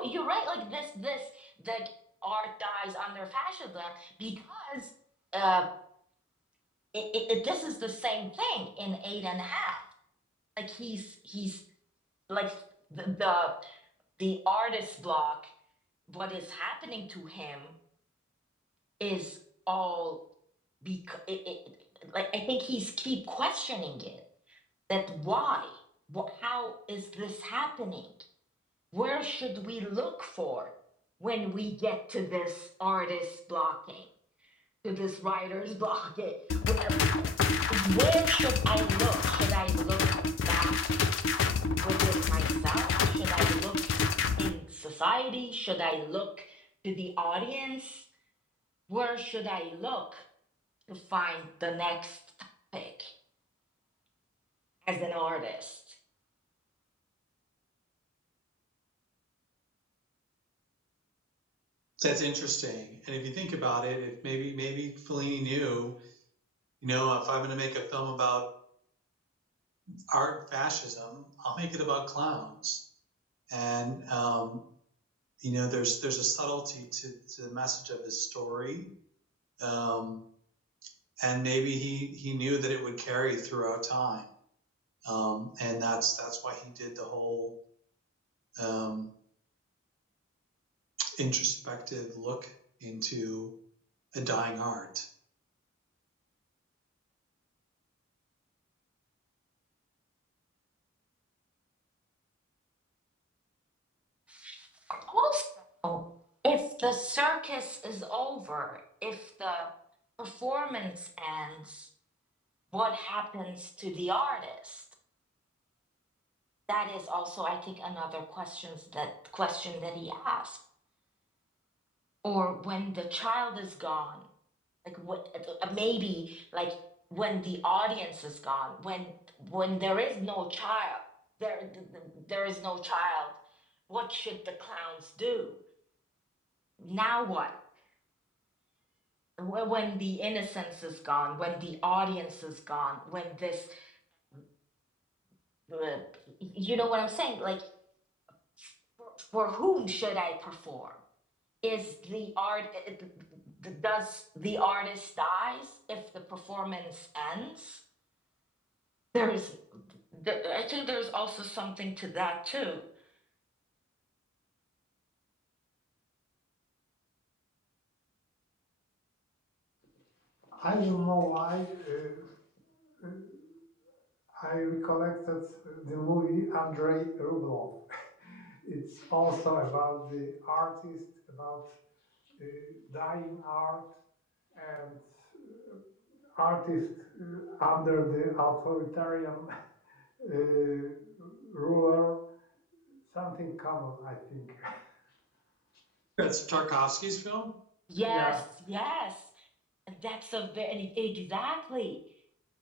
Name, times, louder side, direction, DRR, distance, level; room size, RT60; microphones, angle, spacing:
voice 1, 0.0-1.8 2.2-4.9 5.3-5.7 6.9-9.8 10.7-11.6 12.3-12.6 12.9-13.8 14.2-15.4 16.1-17.7 19.0-19.4 19.7-20.2 20.8-21.6 22.0-24.2 24.9-25.7 26.1-28.1 28.9-30.7 31.2-34.1 34.8-37.3 37.7-40.0 40.5-41.0 41.8-44.0 44.4-48.0 48.9-50.2 50.9-52.2 52.7-53.1 54.9-55.8 104.3-105.4 105.8-106.0 106.4-109.7 110.2-111.9 112.7-114.8 116.7-120.6 122.2-124.2 124.9-126.7 127.1-129.1 129.4-131.0 131.4-133.3 133.9-135.5 136.8-137.5 139.4-143.9 144.3-144.4 145.7-146.0 146.4-147.6 148.6-148.7 149.0-150.9 151.6-152.9 153.6-156.0 156.3-157.8 159.1-159.8 160.1-162.8 197.9-198.3 198.7-199.2 199.9-202.0, right 1 dB, 5° right, 1 dB, 0.6 m, -33 dB
sound 1, 36.5-44.5, left 5 dB, 65° left, 0.3 m, -28 dB
voice 2, 62.0-66.0 66.8-68.5 69.9-72.8 73.5-74.6 75.4-78.9 79.6-80.2 80.8-80.9 81.2-84.2 85.0-87.6 88.5-89.1 91.0-92.5 92.8-93.6 94.1-95.1 196.2-197.6, right 3 dB, 90° right, 3 dB, 0.8 m, -32 dB
voice 3, 170.5-172.3 173.0-173.6 174.3-181.0 181.4-181.6 182.4-183.8 184.6-185.0 185.3-185.8 186.3-186.9 187.1-189.6 190.2-192.1 192.9-194.8 198.1-198.4, equal, 50° left, 1 dB, 1.0 m, -32 dB
6.1 x 2.5 x 2.7 m, 0.64 s
head